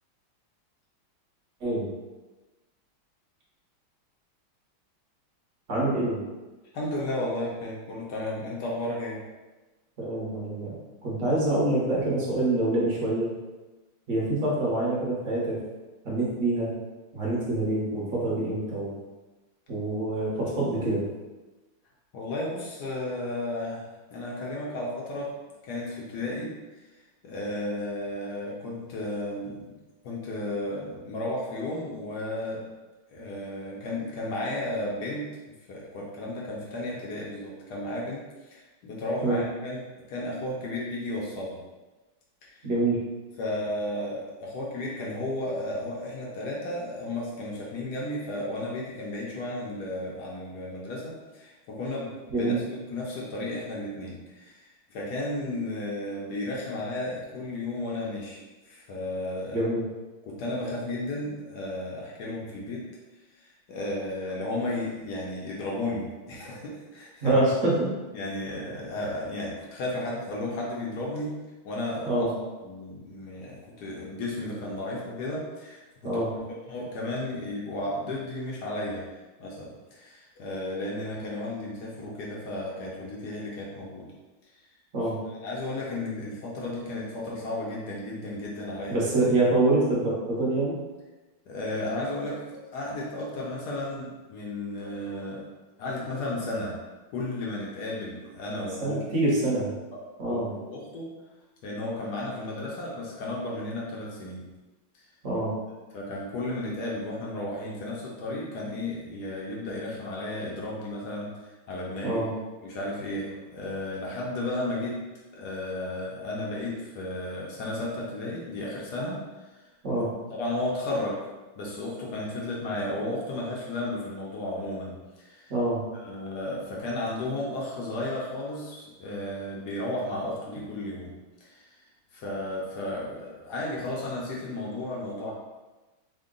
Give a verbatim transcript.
عامل ايه؟ الحمد لله، والله بخير، كله تمام. انت اخبارك ايه؟ تمام الحمد لله. كنت عايز اقول لك بقى كده سؤال لولبي شويه. هي في فتره معينه كده في حياتك حنيت ليها وحنيت ليها ليه؟ والفتره دي امتى؟ و... وفضفض لي كده. والله بص، آه، انا هكلمك على فترة كانت في ابتدائي. آه، كنت آه، كنت آه، مروح في يوم، و آه، كان كان معايا بنت في الكلام ده. كان في تانية ابتدائي بالظبط. كان معايا بنت بتروح معايا، اه، وكان كان اخوها الكبير بيجي يوصلها. جميل. فاخوها الكبير كان هو, هو احنا التلاتة هم كانوا ساكنين جنبي، ف... وانا بيتي كان بعيد شوية عن ال... عن المدرسة. فكنا ب- جميل. بنسلك نفس الطريق احنا الاتنين. فكان آه، بيرخم عليا كل يوم وانا ماشي. جميل. فكنت انا بخاف جدا آه، احكي لهم في البيت، آه، لو هم ي... يعني يضربوني. اه. يعني آه، يعني كنت خايف لحد اقول لهم حد بيضربني، وانا اه. اصلا م- يعني كنت جسمي ده كان ضعيف وكده. فكنت اه. بخاف إن هو كمان يبقوا ع- ضدي مش عليا مثلا. آه، لان انا كان والدي مسافر وكده، فكانت والدتي هي اللي كانت موجوده. اه. انا عايز اقول لك ان الفتره دي كانت فتره صعبه جدا جدا جدا عليا في بس الحياه. هي طولت للدرجه دي يعني؟ آه، انا عايز اقول لك قعدت اكتر مثلا من آه، قعدت مثلا سنه. كل ما نتقابل انا سنه وهو كتير سنه. هو اه. واخته، لان هو كان معانا في المدرسه بس كان اكبر مننا بثلاث سنين. اه. فكان كل ما نتقابل واحنا مروحين في نفس الطريق كان ايه، ي- يبدا يرخم عليا، يضربني مثلا على دماغي، اه. مش عارف ايه. أه لحد بقى ما جيت. أه انا بقيت في سنه سته ابتدائي، دي اخر سنه. اه. طبعا هو اتخرج، بس اخته كانت فضلت معايا، واخته ملهاش ذنب في الموضوع عموما. اه. أه فكان عندهم اخ صغير خالص أه بيروح مع اخته دي كل يوم. ف... ف عادي خلاص، انا نسيت الموضوع الموضوع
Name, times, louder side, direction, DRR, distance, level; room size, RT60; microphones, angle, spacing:
voice 1, 5.7-6.2 10.0-10.7 11.0-13.3 14.1-15.6 16.0-16.7 17.1-18.9 19.7-21.0 39.2-39.4 42.6-43.0 52.3-52.6 59.5-59.8 67.2-67.9 72.0-72.3 76.0-76.3 84.9-85.2 88.9-90.8 98.8-99.7 100.2-100.5 105.2-105.5 112.0-112.3 119.8-120.1 125.5-125.8, right 2 dB, 45° right, -6 dB, 1.2 m, -25 dB
voice 2, 6.7-9.2 22.1-23.8 24.1-25.3 25.6-26.5 27.2-29.7 30.0-32.6 33.1-35.3 35.7-39.8 40.1-41.6 42.4-42.6 43.4-54.6 54.9-58.4 58.6-59.6 60.2-62.8 63.4-67.4 68.1-71.4 71.6-72.2 72.6-75.8 76.1-76.2 76.7-79.0 79.4-84.1 85.3-89.0 91.5-95.5 95.8-96.7 97.1-99.0 99.9-100.0 100.3-101.1 101.6-104.5 105.9-112.2 112.6-115.0 115.3-119.2 119.5-119.7 120.3-125.5 126.0-131.1 131.4-131.7 132.1-135.3, left 1 dB, 70° left, -4 dB, 1.0 m, -33 dB
3.6 x 2.2 x 3.7 m, 1.2 s
omnidirectional pair, 2.3 m